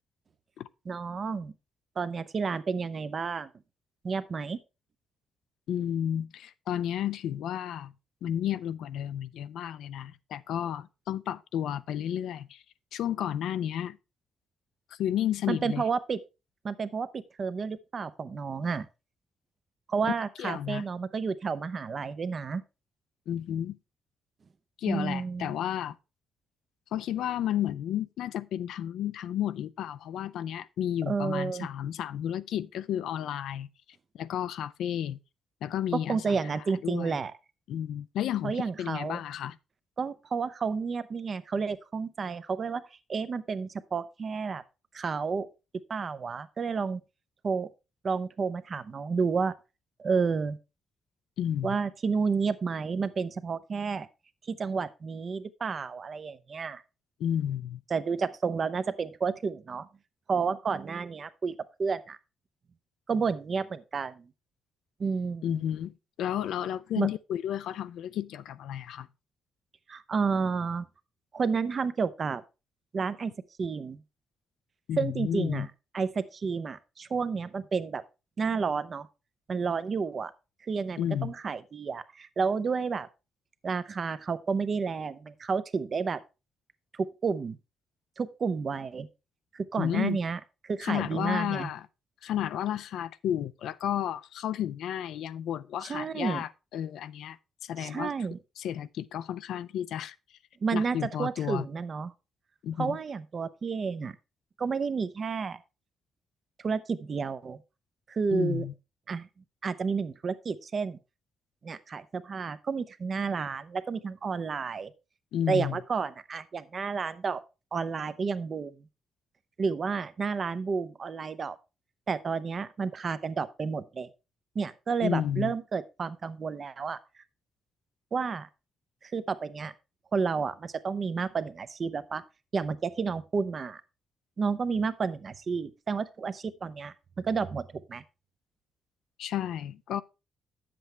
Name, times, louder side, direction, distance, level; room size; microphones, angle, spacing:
voice 1, 0.9-1.5 2.0-3.5 4.0-4.6 15.5-16.2 16.6-18.9 19.9-22.6 24.9-25.5 31.1-31.7 36.1-37.3 38.4-39.2 40.0-42.8 43.1-44.6 44.9-45.5 45.9-47.0 47.4-47.7 48.0-49.5 50.0-50.6 51.6-54.1 54.5-56.8 57.9-59.9 60.3-61.5 61.8-62.2 63.1-64.3 65.0-65.4 67.0-67.1 69.9-70.9 71.3-72.4 72.9-73.3 73.6-74.0 75.0-75.7 75.9-78.0 78.4-79.1 79.5-80.3 80.7-83.1 83.6-86.2 87.0-87.6 88.2-89.1 89.5-91.7 95.9-96.4 97.8-98.4 100.6-102.1 102.8-104.1 104.6-105.6 106.6-107.6 108.1-108.7 109.1-109.3 109.6-111.0 111.6-114.9 115.5-117.4 117.7-118.9 119.6-121.6 122.1-124.1 124.6-127.0 128.1-128.5 129.0-129.7 130.1-132.2 132.5-133.8 134.4-138.0, right 5 dB, 35° right, 0.5 m, -31 dB
voice 2, 5.7-7.9 8.2-12.6 12.9-14.0 15.0-15.8 20.4-20.8 23.3-23.8 24.8-26.0 26.9-33.7 34.1-35.2 35.6-36.4 36.8-37.2 37.7-39.6 51.4-51.8 57.2-57.8 65.4-65.9 66.2-69.1 74.9-75.7 81.0-81.3 89.8-90.2 90.8-91.9 92.2-97.4 97.6-98.1 98.6-100.2 100.7-101.7 102.6-103.0 108.3-108.7 115.3-115.8 125.0-125.5 139.2-140.0, left 10 dB, 80° left, 0.4 m, -32 dB
9.3 x 7.6 x 3.2 m
cardioid pair, 155°, 0 cm